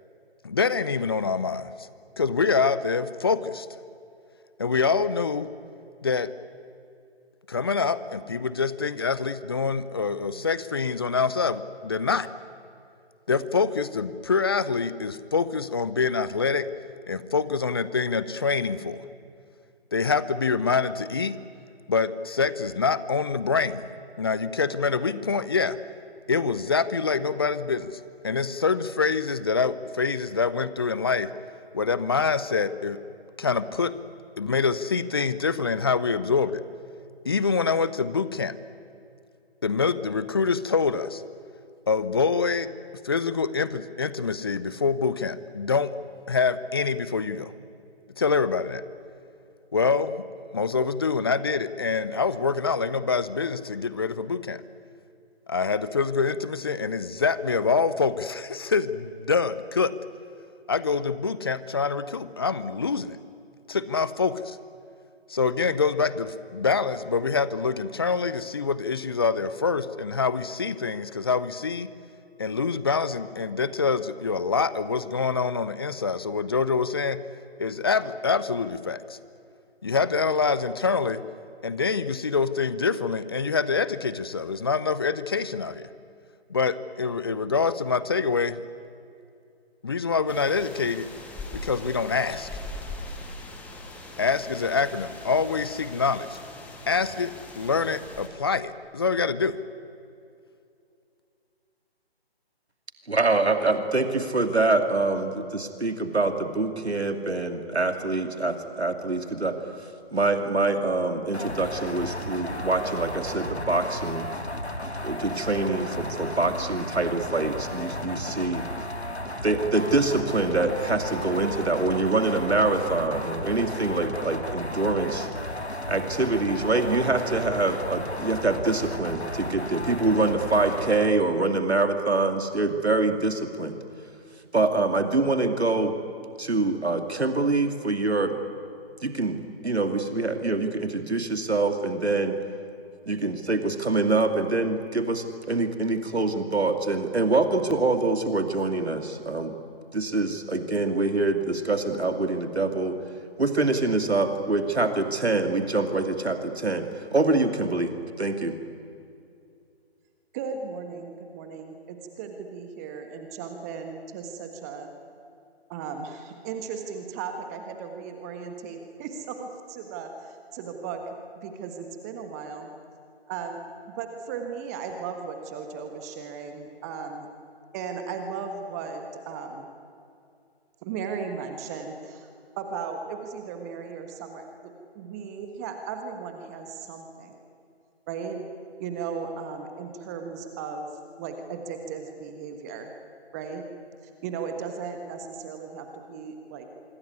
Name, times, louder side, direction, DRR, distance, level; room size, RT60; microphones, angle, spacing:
voice 1, 0.4-1.9 2.2-3.7 4.6-5.5 6.0-6.3 7.5-12.3 13.3-16.7 17.1-19.0 19.9-21.4 21.9-23.9 24.2-25.8 26.3-27.9 28.2-31.3 31.7-33.0 33.4-33.9 34.4-36.6 37.2-38.5 39.6-41.2 41.9-42.7 43.0-45.9 46.3-47.5 48.2-48.8 49.7-50.3 50.5-54.6 55.5-59.9 60.7-63.2 63.7-64.6 65.3-71.9 72.4-77.2 77.6-79.2 79.8-81.2 81.6-85.9 86.5-88.6 89.8-91.1 91.5-92.5 94.2-96.4 96.9-99.6, left 5 dB, 25° left, 16 dB, 0.6 m, -25 dB
sound 1, 90.3-98.3, left 2 dB, 5° left, 1.8 m, -41 dB
voice 2, 103.1-109.6 110.1-114.3 115.0-118.6 119.4-125.3 125.9-133.8 134.5-135.9 136.4-138.4 139.0-142.4 143.1-149.6 149.9-153.0 153.4-158.6, right 2 dB, 80° right, 7 dB, 2.5 m, -25 dB
sound 2, 111.3-131.1, left 1 dB, 90° left, 2.5 m, -34 dB
voice 3, 160.3-164.9 165.7-172.7 173.3-173.6 173.9-177.3 177.7-179.7 180.8-182.3 182.6-187.3 188.1-188.4 188.8-190.9 191.2-192.9 193.3-193.7 194.2-196.9, right 6 dB, 15° right, 5 dB, 1.4 m, -36 dB
25.0 x 24.5 x 9.6 m, 2.5 s
figure-of-eight pair, 145°, 32 cm